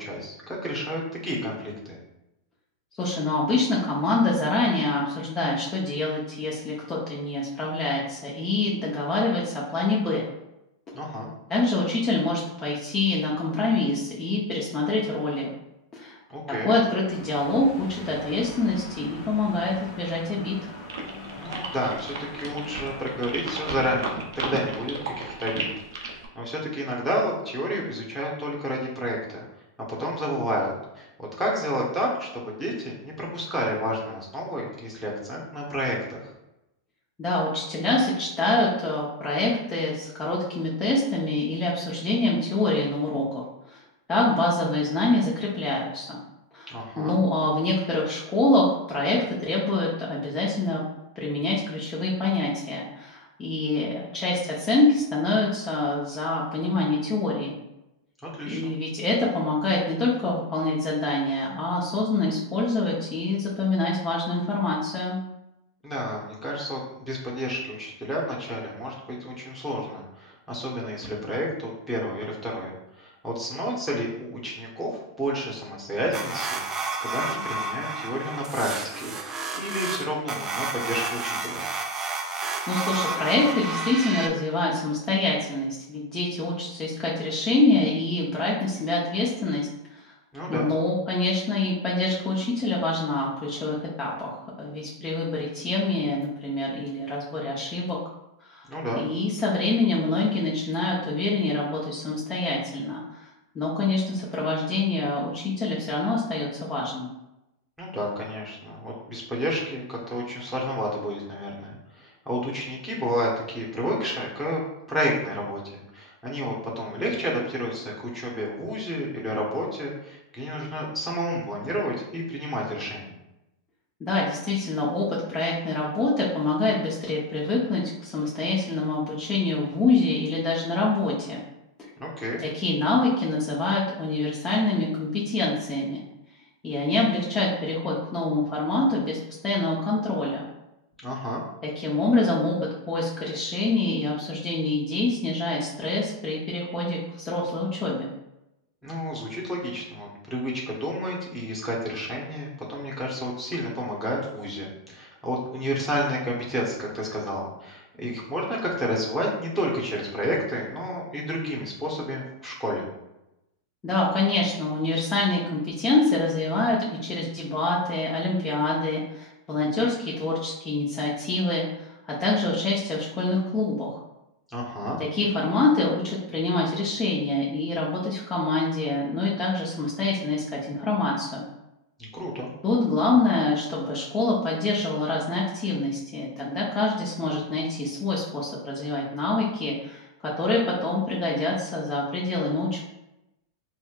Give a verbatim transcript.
часть. Как решают такие конфликты? Слушай, ну обычно команда заранее обсуждает, что делать, если кто-то не справляется, и договаривается о плане Б. Ага, Также учитель может пойти на компромисс и пересмотреть роли. окей. Такой открытый диалог учит ответственности и помогает избежать обид. Ну да, все-таки лучше проговорить все заранее. Тогда не будет каких-то обид. Но все-таки иногда вот теорию изучают только ради проекта, а потом забывают. Вот как сделать так, чтобы дети не пропускали важные основы, если акцент на проектах? Да, учителя сочетают э, проекты с короткими тестами или обсуждением теории на уроках. Так базовые знания закрепляются. Ага, Ну, а в некоторых школах проекты требуют обязательно применять ключевые понятия, и часть оценки становится за понимание теории. отлично. И ведь это помогает не только выполнять задания, а осознанно использовать и запоминать важную информацию. Да, мне кажется, вот без поддержки учителя в начале может быть очень сложно, особенно если проект вот первый или второй. А вот становится ли у учеников больше самостоятельности, когда они применяют теорию на практике, или все равно нужна поддержка учителя? Ну, слушай, проекты действительно развивают самостоятельность, ведь дети учатся искать решения и брать на себя ответственность. Ну да, Ну, конечно, и поддержка учителя важна в ключевых этапах, э, ведь при выборе темы, например, или разборе ошибок, ну да. и со временем многие начинают увереннее работать самостоятельно. Но, конечно, сопровождение учителя все равно остается важным. Ну да, конечно. Вот без поддержки как-то очень сложновато будет, наверное. А вот ученики бывают такие привыкшие к проектной работе. Они вот потом легче адаптируются к учебе в ВУЗе или работе, где нужно самому планировать и принимать решения. Да, действительно, опыт проектной работы помогает быстрее привыкнуть к самостоятельному обучению в ВУЗе или даже на работе. Окей, Такие навыки называют универсальными компетенциями, и они облегчают переход к новому формату без постоянного контроля. ага, Таким образом, опыт поиска решений и обсуждения идей снижает стресс при переходе к взрослой учебе. ну, звучит логично. Вот привычка думать и искать решения, потом, мне кажется, вот сильно помогает в ВУЗе. А вот универсальные компетенции, как ты сказал, их можно как-то развивать не только через проекты, но и другими способами в школе. Да, конечно, универсальные компетенции развивают и через дебаты, олимпиады, волонтерские и творческие инициативы, а также участие в школьных клубах. Ага, Такие форматы учат принимать решения и работать в команде, ну и также самостоятельно искать информацию. круто. Тут главное, чтобы школа поддерживала разные активности. Тогда каждый сможет найти свой способ развивать навыки, которые потом пригодятся за пределами учебы.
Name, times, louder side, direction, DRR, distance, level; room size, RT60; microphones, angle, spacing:
voice 1, 0.0-2.0 10.9-11.3 16.3-16.7 21.3-25.7 26.0-29.4 29.9-36.3 46.7-47.2 58.2-58.7 65.8-81.6 90.3-90.7 98.7-99.0 107.8-114.6 114.9-123.1 132.0-132.4 141.0-141.4 148.8-162.9 174.5-175.0 182.0-182.5, equal, ahead, -6 dB, 1.0 m, -30 dB
voice 2, 3.0-10.3 11.5-15.5 15.9-16.2 16.6-20.5 37.2-43.4 43.7-43.8 44.1-46.2 46.5-50.8 51.2-57.6 58.5-65.2 82.7-89.7 90.5-98.0 98.5-98.7 99.0-103.3 103.5-107.1 124.0-131.4 132.4-136.0 136.6-139.2 139.4-140.4 141.6-142.6 142.9-148.1 163.8-174.0 175.1-181.5 182.6-192.8, left 2 dB, 25° left, -5 dB, 0.8 m, -26 dB
sound 1, 17.1-23.9, left 2 dB, 55° left, 0.9 m, -42 dB
sound 2, 20.9-26.3, right 4 dB, 85° right, 0.6 m, -33 dB
sound 3, 76.1-84.3, right 3 dB, 20° right, 0.4 m, -31 dB
4.1 x 2.2 x 2.4 m, 0.90 s
hypercardioid pair, 110°, 2 cm